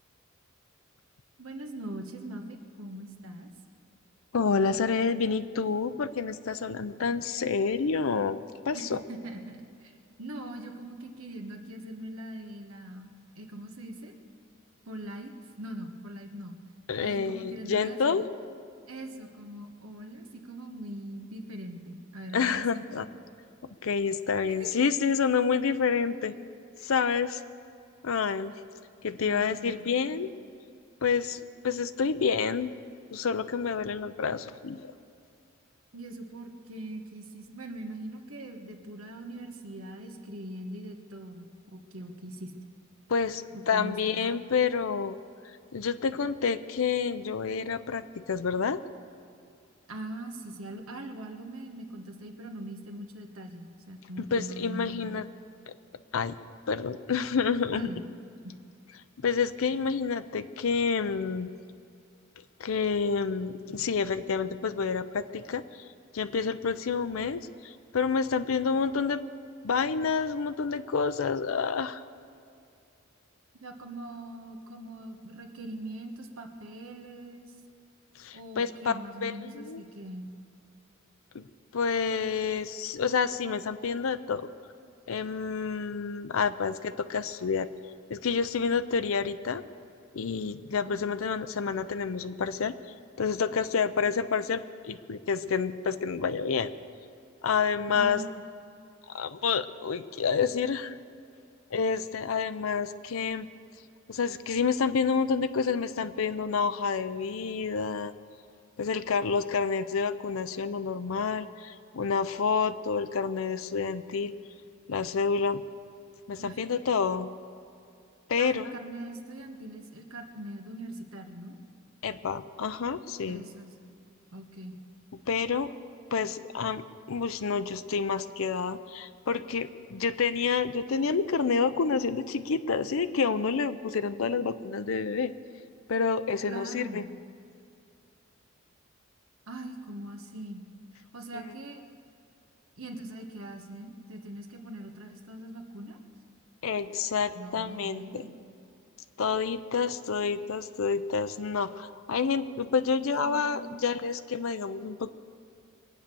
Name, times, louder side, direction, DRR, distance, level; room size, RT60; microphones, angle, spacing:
voice 1, 1.4-3.5 8.7-9.9 10.2-14.2 14.9-15.3 15.6-16.6 17.0-18.2 18.9-23.1 24.4-25.1 26.7-26.9 29.2-29.8 35.9-42.5 43.5-44.0 49.9-55.1 57.7-58.0 58.4-58.6 73.6-77.5 78.3-80.3 90.9-91.0 97.9-98.4 116.4-116.6 118.4-121.6 123.3-123.8 124.3-124.8 136.5-137.1 139.5-140.6 140.9-141.8 142.8-146.0 147.3-148.3 153.2-154.0, right 1 dB, 85° right, 5 dB, 1.4 m, -42 dB
voice 2, 4.3-9.0 16.9-18.2 22.3-23.1 23.8-26.3 26.8-27.4 28.0-28.5 29.0-30.3 31.0-32.7 33.1-34.9 43.1-45.2 45.7-48.8 54.3-55.2 55.7-55.8 56.1-56.4 56.7-57.9 59.2-61.5 62.6-65.6 66.1-69.2 69.6-72.0 78.2-79.8 81.3-81.4 81.7-84.5 85.1-87.7 88.1-89.6 90.1-92.7 93.2-96.7 97.4-98.2 99.1-101.0 101.7-103.5 104.1-108.1 108.8-114.3 114.9-115.6 116.3-117.3 118.3-118.7 122.0-123.4 125.3-125.7 126.1-135.3 135.9-137.0 141.3-141.4 146.6-148.2 149.2-155.1, left 5 dB, 80° left, 10 dB, 0.5 m, -28 dB
23.0 x 8.9 x 6.9 m, 2.5 s
head